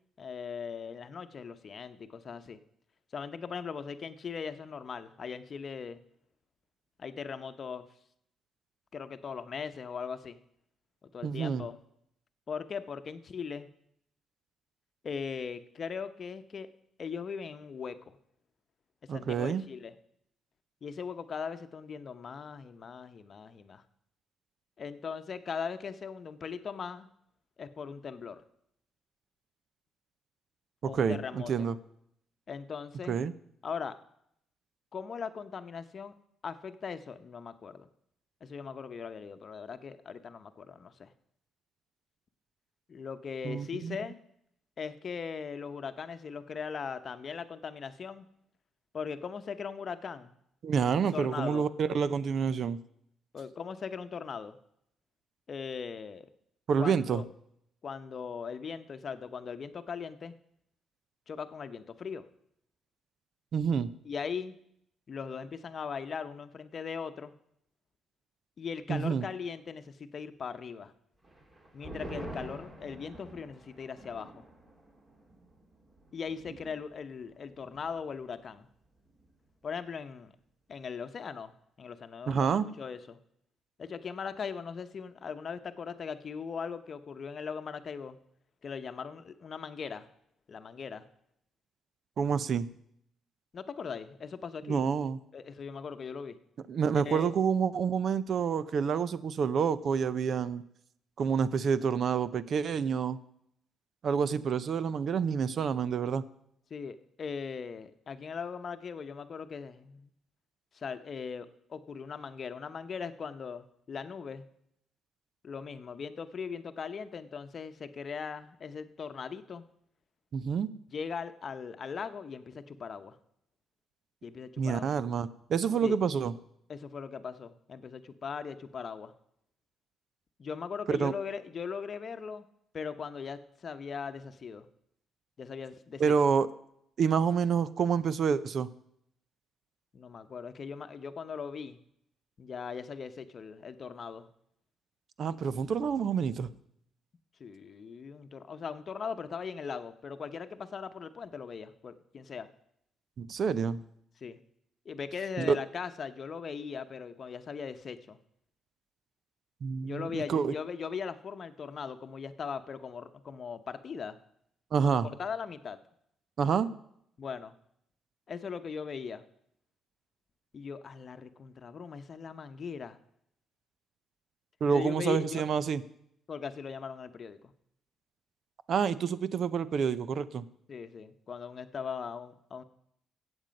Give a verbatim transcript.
eh, en las noches lo siente y cosas así. Solamente que, por ejemplo, pues hay que en Chile ya eso es normal. Allá en Chile hay terremotos, creo que todos los meses o algo así, o todo el Ujú. tiempo. ¿Por qué? Porque en Chile eh, creo que es que ellos viven en un hueco, en Ok. Santiago de Chile. Y ese hueco cada vez se está hundiendo más y más y más y más. Entonces, cada vez que se hunde un pelito más, es por un temblor o Ok, un terremoto. entiendo. Ok. Entonces, ahora, ¿cómo la contaminación afecta eso? No me acuerdo. Eso yo me acuerdo que yo lo había leído, pero de verdad que ahorita no me acuerdo, no sé. Lo que sí Mm, sé es que los huracanes sí los crea la, también la contaminación, porque ¿cómo se crea un huracán? Mi Un alma, pero ¿cómo lo va a tornado. crear la continuación? Porque ¿cómo se crea un tornado? Eh, ¿Por el viento? cuando, cuando el viento, exacto, cuando el viento caliente choca con el viento frío. Ujú, Y ahí los dos empiezan a bailar uno enfrente de otro y el calor ujú. caliente necesita ir para arriba, mientras que el calor, el viento frío necesita ir hacia abajo. Y ahí se crea el, el- el tornado o el huracán. Por ejemplo, en, en el océano, en el océano Ajá. pasa mucho eso. De hecho, aquí en Maracaibo, no sé si un- alguna vez te acordaste que aquí hubo algo que ocurrió en el lago de Maracaibo, que lo llamaron una manguera, la manguera. ¿Cómo así? ¿No te acordáis? Eso pasó aquí. No. E- Eso yo me acuerdo que yo lo vi. Me, me acuerdo que Eh, hubo un, mo- un momento que el lago se puso loco y habían como una especie de tornado pequeño, algo así, pero eso de las mangueras ni me suena, man, de verdad. sí, eh, aquí en el lago de Maracaibo yo me acuerdo que sal- eh, ocurrió una manguera. Una manguera es cuando la nube, lo mismo, viento frío y viento caliente, entonces se crea ese tornadito, Ujú. llega al, al- al lago y empieza a chupar agua. Y empieza a Mi chupar agua. arma. Eso fue lo que Sí, pasó. eso fue lo que pasó. Empezó a chupar y a chupar agua. Yo me acuerdo que yo Pero, logré, yo logré verlo, pero cuando ya se había deshacido, ya se había deshecho. pero, ¿y más o menos cómo empezó eso? No me acuerdo. Es que yo, ma- yo cuando lo vi, ya, ya se había deshecho el, el tornado. Ah, pero fue un tornado más o menos. Sí, un tornado. O sea, un tornado, pero estaba ahí en el lago. Pero cualquiera que pasara por el puente lo veía, cual- quien sea. ¿En serio? Sí. Y ve que desde Yo, la casa yo lo veía, pero cuando ya se había deshecho. Yo lo Mm, y veía, yo, co- yo ve- yo veía la forma del tornado, como ya estaba, pero como, como partida, como Ajá, cortada a la mitad. ajá. Bueno, eso es lo que yo veía. Y yo, a la recontrabroma, esa es la manguera. Pero Entonces yo ¿cómo sabes veía, que se yo, llama así? porque así lo llamaron en el periódico. Ah, y tú supiste fue por el periódico, correcto. Sí, sí, cuando aún estaba, aún, aún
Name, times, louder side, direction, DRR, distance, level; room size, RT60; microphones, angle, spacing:
voice 1, 0.2-2.6 3.1-6.0 7.0-7.9 8.9-10.4 11.0-11.8 12.5-13.7 15.0-16.7 17.0-18.2 19.0-19.9 20.8-23.8 24.8-27.1 27.6-28.4 30.9-31.7 32.5-33.2 33.6-34.0 34.9-36.1 36.4-37.9 38.4-41.1 42.9-44.2 44.8-48.3 48.9-50.3 50.9-51.7 53.3-54.6 55.5-56.3 56.8-57.2 57.8-60.3 61.3-62.3 64.0-64.5 65.1-67.3 68.6-70.9 71.7-74.4 76.1-78.7 79.6-80.3 80.7-81.5 81.8-83.2 83.8-88.2 88.6-90.1 90.5-91.0 93.5-94.9 95.3-96.4 97.0-97.3 106.7-110.1 110.7-114.5 115.4-119.6 120.9-123.2 124.2-124.9 125.8-125.9 126.7-129.1 130.4-132.4 132.7-134.7 135.4-136.1 139.9-141.8 142.4-144.3 147.4-152.5 154.2-154.4 154.8-158.2 159.8-164.2 164.8-165.8 167.2-167.5 168.3-169.2 170.5-173.0 174.7-175.4 176.3-177.5 180.7-182.6, left 6 dB, 50° left, 10 dB, 0.8 m, -39 dB
voice 2, 11.2-11.7 19.1-19.6 30.8-31.7 33.1-33.3 43.4-44.0 50.6-52.8 56.7-57.2 63.5-63.9 68.9-69.3 82.3-82.7 92.2-92.7 94.6-95.2 96.7-100.6 101.2-103.2 104.0-106.3 120.3-120.7 124.6-126.3 130.9-131.1 136.0-136.5 137.0-138.7 145.2-146.5 153.2-153.8 155.4-155.6 159.6-160.5 164.7-165.1 166.4-166.7 174.6-175.8 178.7-180.5, right 6 dB, 55° right, 16 dB, 0.6 m, -28 dB
sound 1, 71.2-78.2 78.5-78.6 79.0-79.4, right 1 dB, 30° right, 3.2 m, -48 dB
15.0 x 8.1 x 5.2 m, 0.73 s
cardioid pair, 90°, 0 cm